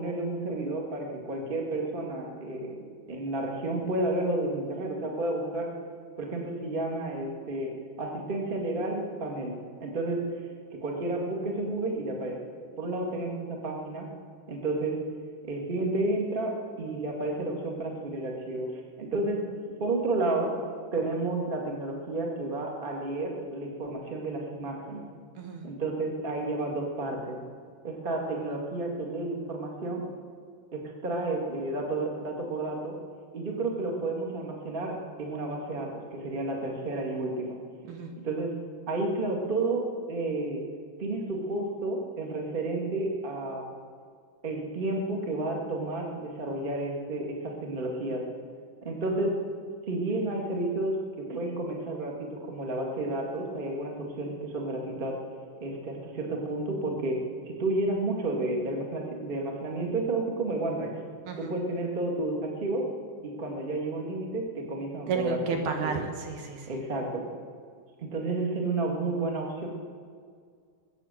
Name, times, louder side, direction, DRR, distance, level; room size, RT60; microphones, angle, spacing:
voice 1, 0.0-5.7 6.2-7.7 8.0-10.3 10.8-12.4 12.8-14.1 14.5-15.0 15.4-18.7 19.0-19.5 19.8-20.5 20.9-25.1 25.6-27.4 27.8-30.0 30.7-32.9 33.3-37.6 38.2-38.6 38.9-40.6 41.0-43.7 44.4-48.2 48.8-49.4 49.9-55.2 55.6-57.2 57.5-60.9 61.4-62.9 63.2-65.4 65.8-66.0 66.7-67.2 68.0-69.7, right 2 dB, 20° right, 0 dB, 1.5 m, -31 dB
voice 2, 65.1-66.7, right 5 dB, 70° right, 3 dB, 2.7 m, -32 dB
21.5 x 8.7 x 7.6 m, 2.1 s
omnidirectional pair, 3.9 m